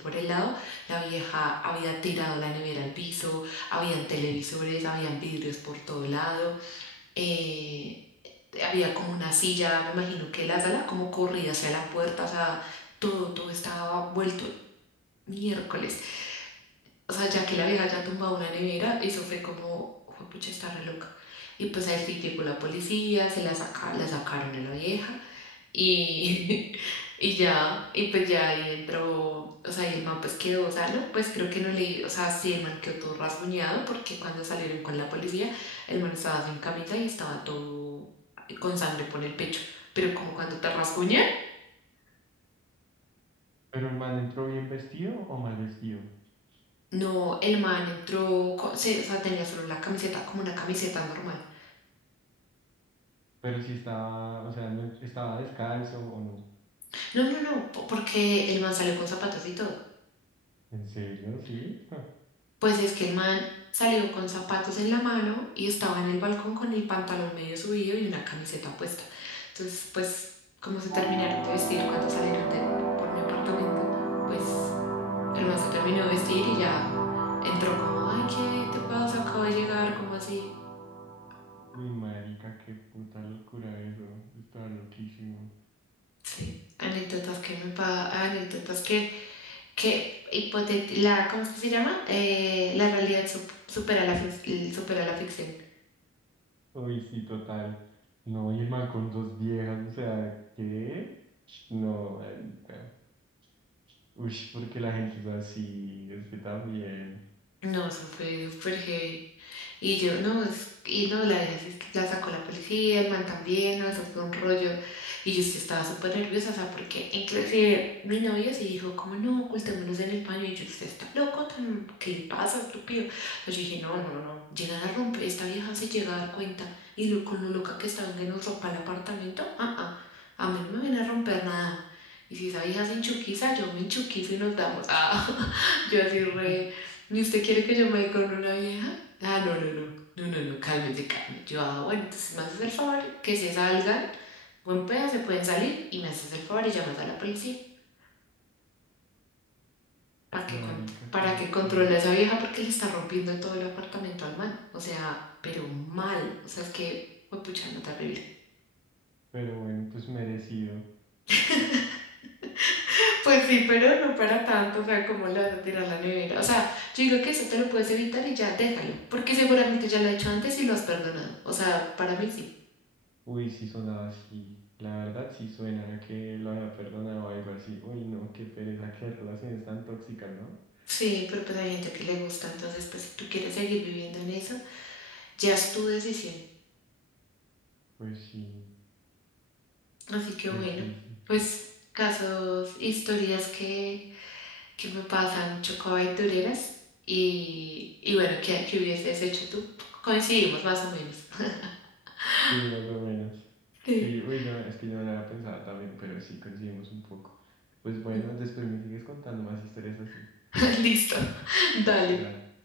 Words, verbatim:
Por el lado, la vieja había tirado la nevera al piso, habían televisores, habían vidrios por todo lado, eh, había como una silla, me imagino que la sala como corrida hacia la puerta, o sea, todo, todo estaba vuelto miércoles. O sea, ya que la vieja ya tumbaba una nevera, eso fue como, pucha, está re loca. Y pues ahí sí llegó la policía, se la, saca, la sacaron a la vieja y, y ya, y pues ya ahí entró, o sea, y el man pues quedó sano, pues creo que no le, o sea, sí, el man quedó todo rasguñado porque cuando salieron con la policía, el man estaba sin camisa y estaba todo con sangre por el pecho, pero como cuando te rasguñan. ¿Pero el man entró bien vestido o mal vestido? No, el man entró, co- sí, o sea, tenía solo la camiseta, como una camiseta normal. Pero si estaba, o sea, no estaba descalzo o no. No, no, no, po- porque el man salió con zapatos y todo. ¿En serio? Sí. Ah, Pues es que el man salió con zapatos en la mano y estaba en el balcón con el pantalón medio subido y una camiseta puesta. Entonces, pues, como se terminaron de vestir cuando salieron de, por mi apartamento, pues el man se terminó de vestir y ya entró como, ay, ¿qué te pasa? Acabo de llegar, como así. Uy, marica, qué puta locura eso. Está loquísimo. Sí, anécdotas que me pa, anécdotas que, que hipotet- la, ¿cómo es que se llama? Eh, la realidad sup- supera la, fic- supera la ficción. Uy, sí, total. No, y el man con dos viejas, o sea, ¿qué? No, marica. Uy, porque la gente es así, es que también. No, eso fue súper heavy. Y yo, no, es- y no, la, la sacó la policía, el man también, no, eso fue un rollo. Y yo sí estaba súper nerviosa, o sea, porque inclusive mi novio se dijo, como no, ocultémonos en el baño. Y yo, usted está loco, tan- ¿qué le pasa, estúpido? Pues yo dije, no, no, no, llegan a romper, esta vieja se llega a dar cuenta. Y lo, con lo loca que estaban que nos ropa el apartamento, ah, ah, a mí no me viene a romper nada. Y si esa vieja se enchuquiza, yo me enchuquizo y nos damos. Ah, yo así re. ¿Y usted quiere que yo me dé con una vieja? Ah, no, no, no. No, no, no, cálmese, cálmese. Yo, ah, bueno, entonces me haces el favor que se salgan. Buen pedo, se pueden salir y me haces el favor y llamas a la policía. ¿Para que, con- Marica, qué para que controle locura. a esa vieja? Porque le está rompiendo todo el apartamento al man. O sea, pero mal. O sea, es que, oh, pucha, no terrible. Pero bueno, pues merecido. Pues sí, pero no para tanto, o sea, como le vas a tirar la nevera. O sea, yo digo que eso te lo puedes evitar y ya, déjalo. Porque seguramente ya lo he hecho antes y lo has perdonado. O sea, para mí sí. Uy, sí sonaba así. La verdad sí suena a que lo haya perdonado o algo así. Uy, no, qué pereza, qué relaciones tan tóxicas, ¿no? Sí, pero pues hay gente que le gusta, entonces pues si tú quieres seguir viviendo en eso, ya es tu decisión. Pues sí, Así que pues bueno, sí, sí. pues casos, historias que, que me pasan chocoaventureras y, y bueno, ¿qué, qué hubieses hecho tú? Coincidimos más o menos. Sí, más o menos. Sí, Sí. uy, no, es que yo no lo había pensado también, pero sí coincidimos un poco. Pues bueno, después me sigues contando más historias así. Listo, dale. Dale.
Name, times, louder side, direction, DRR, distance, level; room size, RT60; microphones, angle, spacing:
voice 1, 0.1-7.9 8.5-14.5 15.3-16.5 17.1-19.8 20.1-38.0 38.6-41.3 46.9-51.7 56.9-59.7 62.6-63.4 63.7-70.3 70.6-72.6 73.0-73.9 74.3-74.7 75.3-80.5 86.2-86.5 86.8-90.0 90.3-93.4 93.7-95.5 107.6-138.9 139.2-139.9 140.2-147.5 150.3-150.8 151.1-155.1 155.4-156.9 157.5-158.2 161.3-162.0 162.5-172.4 180.9-186.4 190.1-190.8 191.3-191.6 191.9-196.7 197.1-199.6 200.0-201.6 202.2-202.6 203.8-204.4 208.1-208.2 210.1-210.2 210.5-212.2, left 2 dB, 85° left, 1 dB, 0.6 m, -29 dB
voice 2, 43.7-46.1 53.4-56.4 60.7-62.1 81.7-84.2 84.5-85.5 96.7-97.7 98.3-101.1 101.5-102.9 104.2-107.2 136.5-136.6 150.5-151.9 159.3-160.8 173.3-174.5 174.8-180.5 188.0-188.7 190.5-191.2 202.5-203.4 204.0-207.2 207.8-210.2 212.2-212.4, right 3 dB, 25° right, 0 dB, 0.4 m, -36 dB
sound 1, 70.9-81.9, right 3 dB, 70° right, 1.1 m, -31 dB
2.9 x 2.6 x 2.9 m, 0.73 s
head